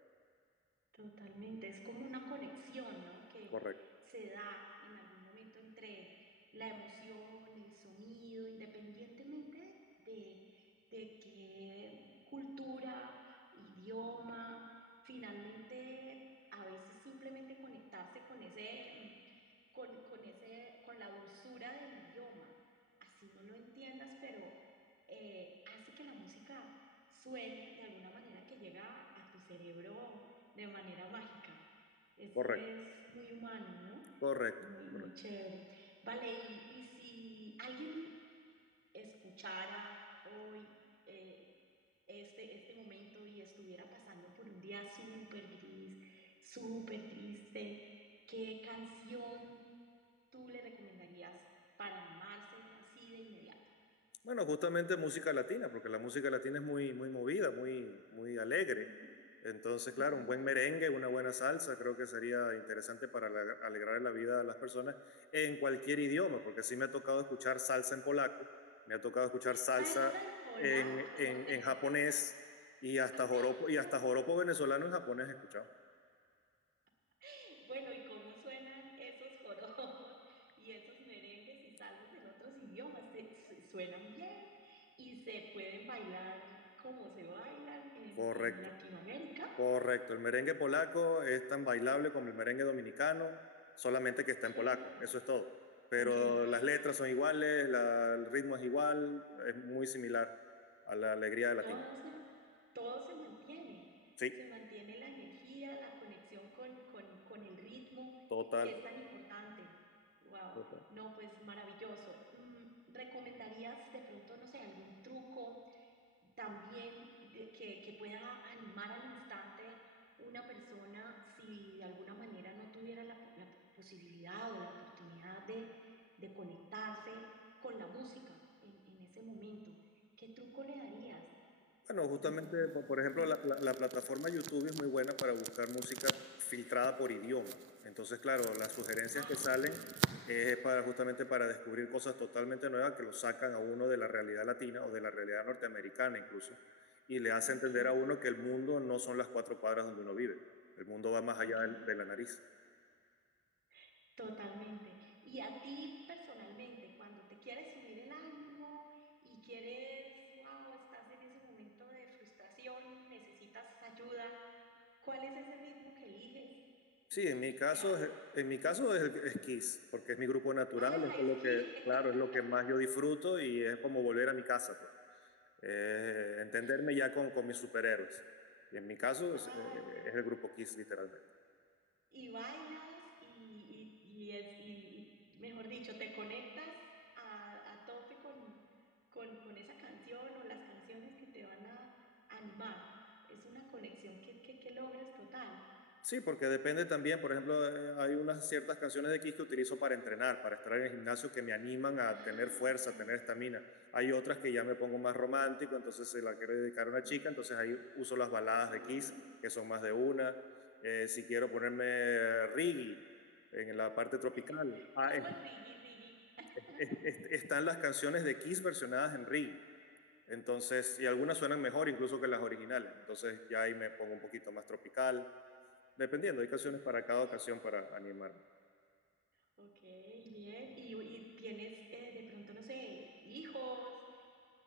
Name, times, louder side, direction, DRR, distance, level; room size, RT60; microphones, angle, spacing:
voice 1, 0.9-3.5 4.1-9.7 10.1-14.6 15.0-16.2 16.5-19.5 19.7-22.5 23.0-24.5 25.1-30.2 30.5-31.6 32.2-34.2 34.6-38.1 38.9-40.0 40.2-40.8 41.1-41.4 42.1-49.6 50.3-51.4 51.8-53.6 58.7-59.1 59.9-60.3 69.5-71.9 73.1-74.2 77.2-89.5 94.4-95.1 96.0-96.6 101.6-102.2 102.7-108.1 108.6-109.7 110.2-110.6 110.9-115.9 116.4-119.8 120.2-123.5 123.7-127.3 127.6-129.8 130.2-131.3 132.2-132.7 133.1-133.3 139.1-139.9 147.4-147.9 151.4-151.8 153.7-153.9 154.2-164.4 165.0-166.5 167.1-167.2 167.7-167.9 168.6-168.7 170.8-172.0 172.5-172.6 176.6-176.7 179.3-180.1 182.1-185.0 185.3-186.8 187.2-188.6 189.1-191.9 192.3-192.8 193.3-195.6 202.1-203.2 207.0-207.1 208.3-209.2 214.5-217.0 226.6-226.9 227.2-227.4 229.6-234.3, right 2 dB, 50° right, 3 dB, 1.7 m, -50 dB
voice 2, 34.2-34.6 54.2-58.9 59.4-64.9 65.3-68.3 68.9-70.1 70.6-72.3 72.8-75.6 88.2-88.6 89.6-93.4 93.8-94.8 95.1-95.5 95.9-100.3 100.9-101.6 104.2-104.3 108.3-108.7 110.6-110.7 131.9-136.2 136.5-137.6 137.8-139.8 140.3-146.5 147.1-150.4 150.8-152.3 167.1-174.7 175.6-178.1 178.7-181.1 196.0-203.6 203.9-209.0 209.4-210.4 210.8-213.0 213.5-215.2 216.8-219.6 220.3-225.2 226.0-228.4, left 4 dB, 55° left, 13 dB, 0.4 m, -36 dB
sound 1, 132.2-141.3, right 9 dB, 70° right, 0.3 m, -45 dB
16.0 x 9.4 x 9.2 m, 2.3 s
head